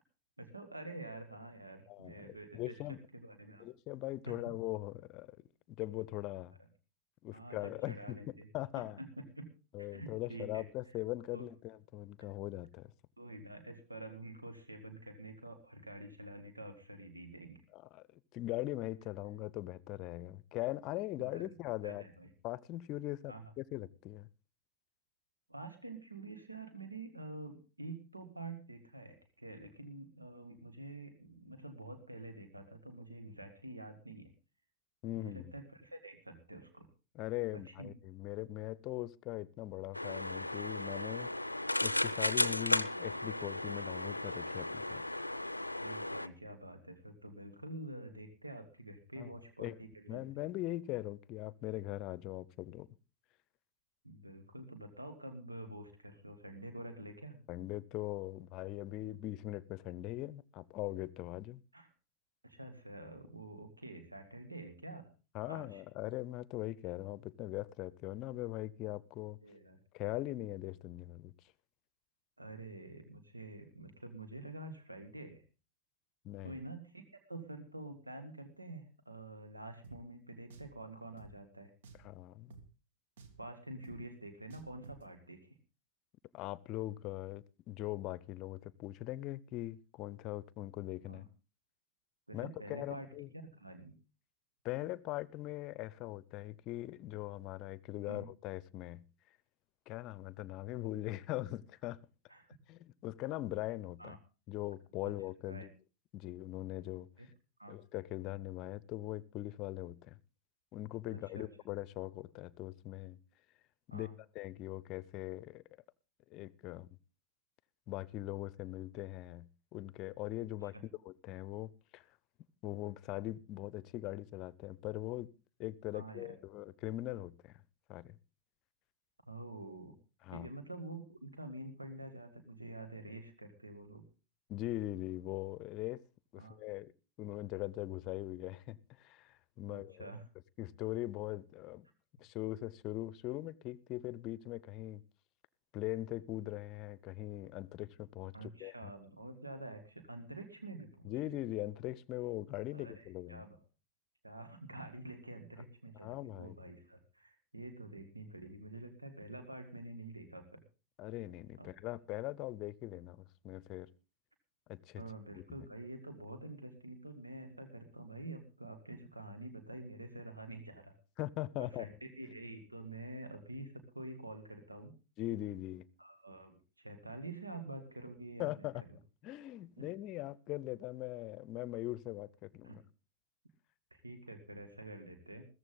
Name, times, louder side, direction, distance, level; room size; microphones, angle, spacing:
voice 1, 0.4-2.7 3.1-3.7 4.3-4.4 7.3-8.5 8.8-10.7 11.3-11.5 13.2-17.6 21.2-21.6 21.8-22.3 23.3-23.5 25.5-34.3 35.1-36.9 37.5-37.9 45.8-50.2 54.0-57.4 61.7-61.9 62.4-65.1 65.5-65.8 69.4-69.8 72.4-75.4 76.4-81.7 83.4-85.6 91.1-91.3 92.3-93.1 93.3-93.9 98.1-98.3 102.3-102.5 104.0-104.2 105.0-105.1 105.5-105.7 107.2-107.3 107.6-107.8 111.1-111.5 113.9-114.1 120.7-120.8 125.9-126.4 129.3-130.0 130.3-134.0 136.4-136.6 139.7-140.2 148.3-151.1 152.7-153.6 154.2-160.6 161.6-161.7 165.0-171.0 171.6-174.9 176.0-179.0 179.8-179.9 182.6-182.8 183.9-185.5, right 2 dB, 85° right, 2.0 m, -47 dB
voice 2, 1.9-3.0 3.6-5.4 5.7-6.6 7.2-9.0 9.7-12.9 17.7-22.0 22.4-24.3 35.0-35.5 37.1-41.3 41.8-45.0 49.2-49.3 49.6-49.8 50.1-52.9 57.5-61.6 65.3-69.4 69.9-71.3 76.2-76.6 82.0-82.5 86.3-91.2 92.3-93.3 94.6-99.0 99.9-102.0 102.7-104.2 104.5-105.7 106.1-107.1 107.7-110.2 110.7-113.2 113.9-114.1 114.3-115.6 116.3-116.9 117.9-120.7 121.0-122.0 122.6-125.3 125.6-127.6 127.9-128.2 130.2-130.5 134.5-136.0 136.3-136.9 137.2-140.1 140.6-141.9 142.2-145.0 145.7-148.9 151.0-153.5 156.0-156.6 161.0-163.9 164.7-165.0 165.6-165.7 171.2-171.9 175.2-175.8 178.4-178.8 179.2-182.8, left 16 dB, 40° left, 0.7 m, -41 dB
sound 1, 39.9-46.3, left 1 dB, 85° left, 0.6 m, -35 dB
Drum, 79.8-80.0 80.5-80.8 81.2-81.3 81.8-82.1 82.5-82.6 83.2-83.4 83.8-84.0 84.5-85.0, right 4 dB, 60° right, 2.0 m, -54 dB
16.0 x 14.0 x 3.8 m
figure-of-eight pair, 90°, 0 cm